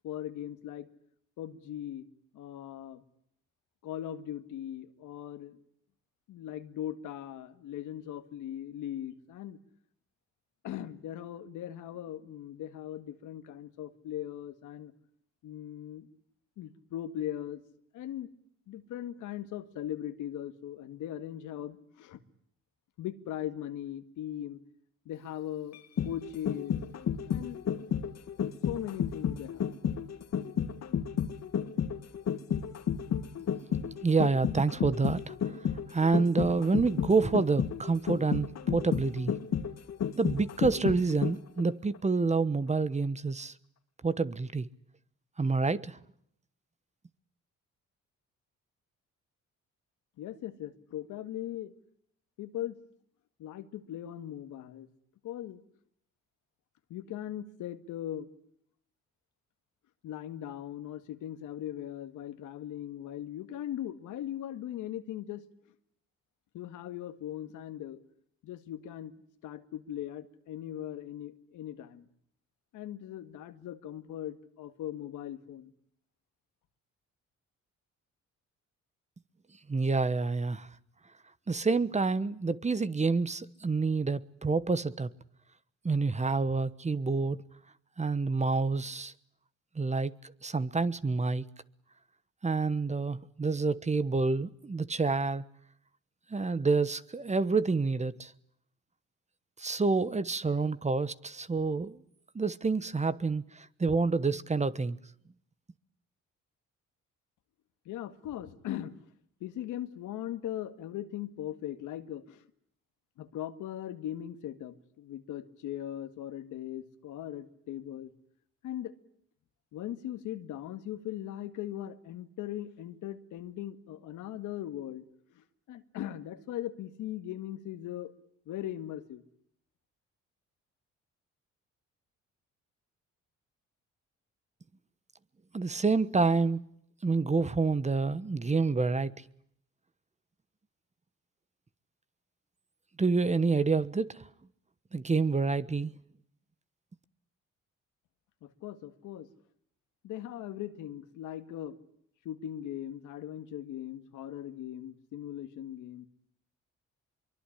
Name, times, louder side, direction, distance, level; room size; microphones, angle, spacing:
voice 1, 0.0-0.9 1.4-2.1 2.3-3.0 3.8-5.6 6.3-9.6 10.6-14.9 15.4-16.1 16.6-17.6 17.9-18.3 18.7-22.2 23.0-24.6 25.1-26.8 27.3-27.6 28.6-29.7 50.2-51.7 52.4-52.8 53.4-54.9 55.2-55.6 56.9-58.3 60.0-65.5 66.5-68.0 68.4-72.1 72.7-75.7 107.9-109.0 109.4-112.4 113.2-118.1 118.6-119.0 119.7-125.1 125.4-128.1 128.5-129.2 148.4-149.3 150.0-151.8 152.3-156.1, left 11 dB, 85° left, 1.9 m, -39 dB
sound 1, 25.7-41.6 41.9-42.0, left 8 dB, 60° left, 1.9 m, -32 dB
voice 2, 34.0-39.3 40.2-43.5 44.0-44.7 45.4-46.0 79.7-80.7 81.5-85.1 85.8-87.4 88.0-89.1 89.7-91.4 92.4-95.4 96.3-98.3 99.6-102.0 102.3-105.0 135.5-136.6 137.0-139.1 143.0-144.3 144.9-145.9, right 4 dB, 25° right, 1.2 m, -28 dB
23.5 x 23.5 x 10.0 m
cardioid pair, 90°, 30 cm